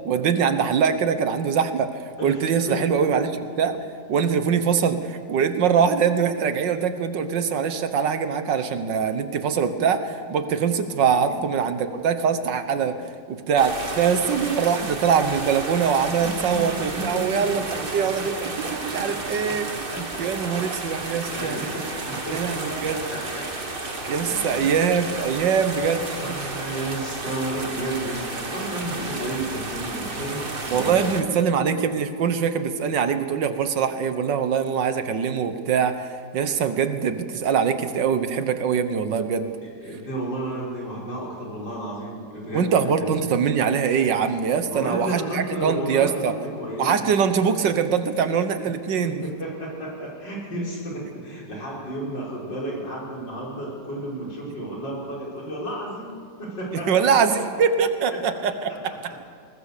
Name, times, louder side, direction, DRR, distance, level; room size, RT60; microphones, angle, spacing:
voice 1, 0.1-1.9 2.2-3.8 4.1-18.3 18.8-19.7 20.0-21.6 22.3-23.0 24.1-26.5 30.7-39.5 42.5-46.3 46.8-49.3 56.7-58.7, right 6 dB, 85° right, 9 dB, 1.9 m, -23 dB
voice 2, 2.2-2.8 11.1-11.4 16.2-16.6 16.9-17.4 17.8-19.5 19.9-20.6 21.0-23.4 24.2-24.7 26.1-31.0 39.6-43.2 44.7-47.1 49.0-56.1 56.4-57.1 58.1-58.2, right 1 dB, 85° left, -4 dB, 5.9 m, -33 dB
sound 1, 13.6-31.2, right 2 dB, 30° right, 1.8 m, -32 dB
21.0 x 20.0 x 6.8 m, 2.1 s
omnidirectional pair, 1.9 m